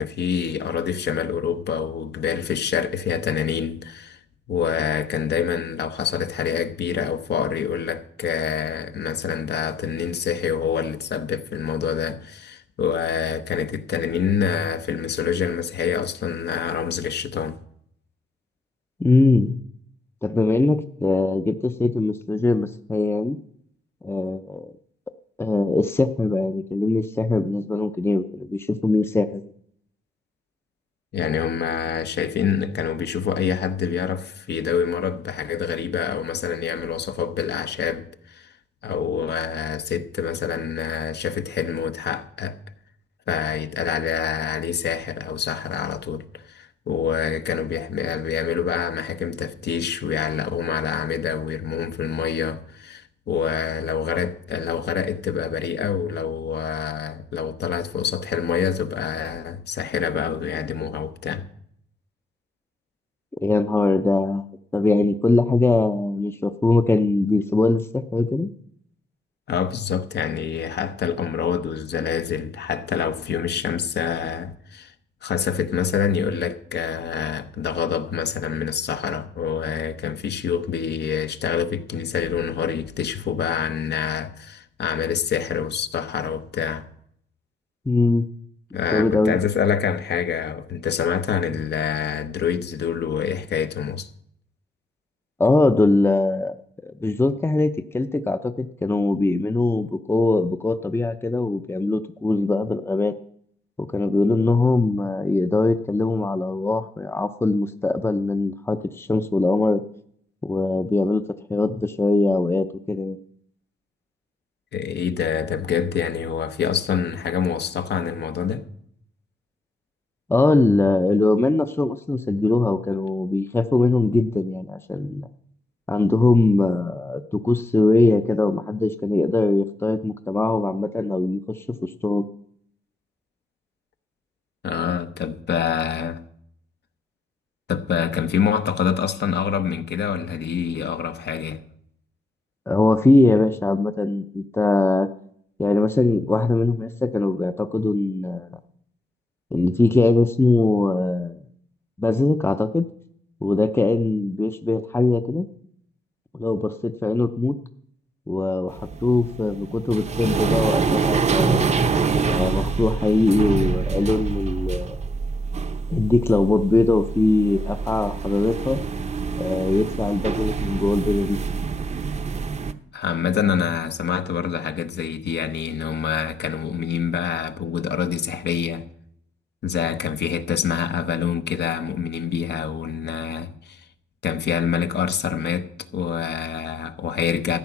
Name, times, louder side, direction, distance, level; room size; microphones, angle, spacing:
voice 1, 0.0-4.2 4.5-17.6 31.1-38.5 38.8-42.6 43.3-61.4 69.5-74.9 75.2-86.9 88.7-94.1 114.7-118.6 134.6-136.2 137.7-141.6 172.9-178.9 179.6-183.8 184.2-187.6, left 8 dB, 55° left, 1.1 m, -26 dB
voice 2, 19.0-19.6 20.2-23.4 24.0-24.7 25.4-29.4 63.4-68.5 87.9-88.3 88.9-89.4 95.4-96.6 96.8-103.1 103.9-109.8 110.4-111.2 111.5-113.2 120.3-125.3 125.9-132.2 142.7-145.1 145.6-148.5 149.5-151.4 152.0-152.9 153.4-155.5 156.3-157.5 158.3-161.7 162.3-165.0 165.9-168.8 169.4-171.4, left 2 dB, 10° left, 0.7 m, -21 dB
elevator going down, 158.7-172.7, right 5 dB, 35° right, 0.9 m, -26 dB
14.0 x 8.5 x 6.0 m
cardioid pair, 90°, 20 cm